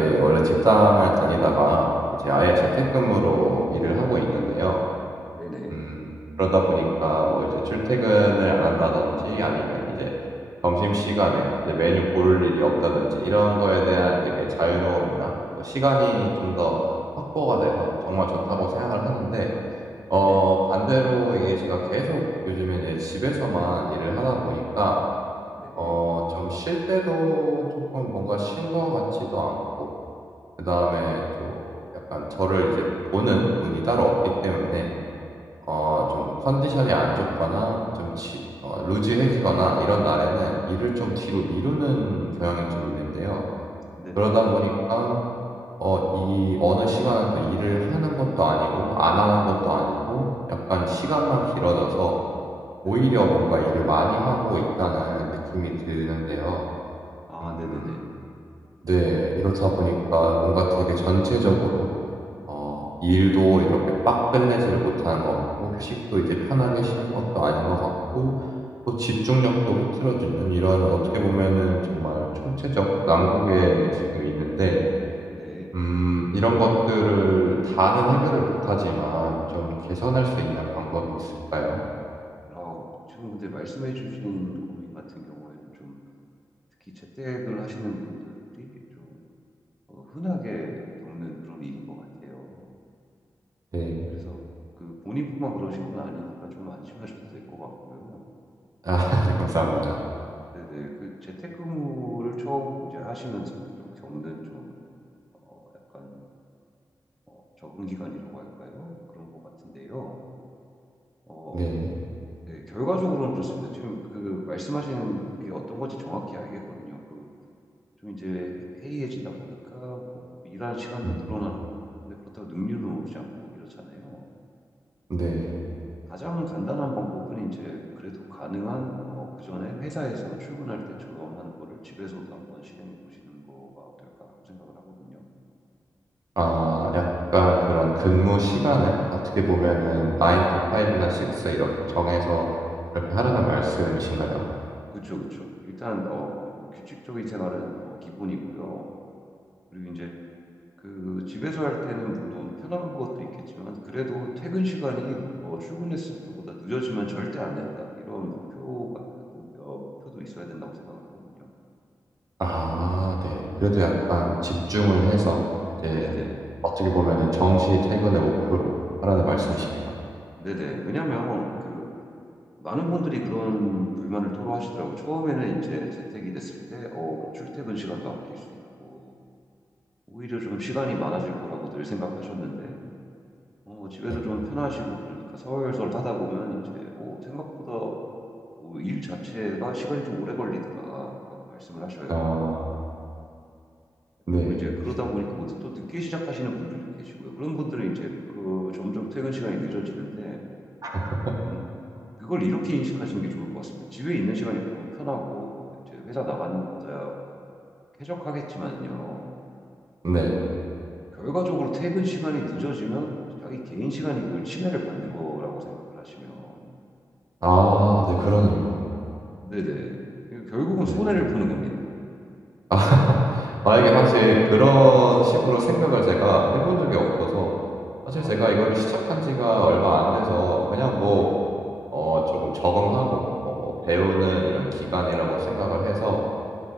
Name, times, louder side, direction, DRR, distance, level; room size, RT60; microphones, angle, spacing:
voice 1, 0.0-4.8 5.7-10.1 10.6-16.8 17.2-19.5 20.1-25.0 25.8-29.9 30.6-31.6 32.1-34.9 35.7-43.4 44.1-45.2 45.8-52.2 52.8-56.7 57.4-57.9 58.8-61.9 62.5-68.5 68.9-74.8 75.7-81.8 93.7-94.0 98.8-100.0 111.5-111.9 125.1-125.6 136.4-142.6 142.9-144.5 162.4-165.4 165.8-166.2 166.6-168.8 169.0-169.9 192.1-192.7 194.3-194.6 200.8-201.3 210.0-210.4 217.4-219.0 220.9-221.0 222.7-227.6 228.1-231.3 231.9-236.2, right 1 dB, 50° right, -1 dB, 1.1 m, -22 dB
voice 2, 5.4-5.8 18.5-18.8 20.1-20.4 25.6-26.0 44.0-44.5 52.8-53.0 57.3-58.1 75.3-75.7 79.8-80.1 82.5-86.0 87.0-89.2 89.9-92.6 94.1-94.4 94.8-98.2 100.5-104.7 105.5-105.6 105.9-106.2 107.3-110.1 111.3-111.6 112.5-117.3 118.0-121.8 122.1-124.3 126.1-133.9 134.2-135.2 139.6-139.7 144.9-148.8 149.7-150.1 150.8-153.3 153.6-158.9 159.3-161.5 165.9-166.4 169.6-169.7 170.4-171.9 172.6-178.4 178.8-179.1 180.1-182.8 183.7-188.0 188.6-192.4 194.3-200.4 201.4-201.7 202.2-207.1 208.0-209.2 210.3-210.5 211.1-216.7 219.4-221.9 226.9-227.1 228.1-228.5 231.2-231.3, equal, ahead, -2 dB, 1.0 m, -32 dB
9.3 x 3.7 x 5.8 m, 2.4 s
cardioid pair, 60°, 8 cm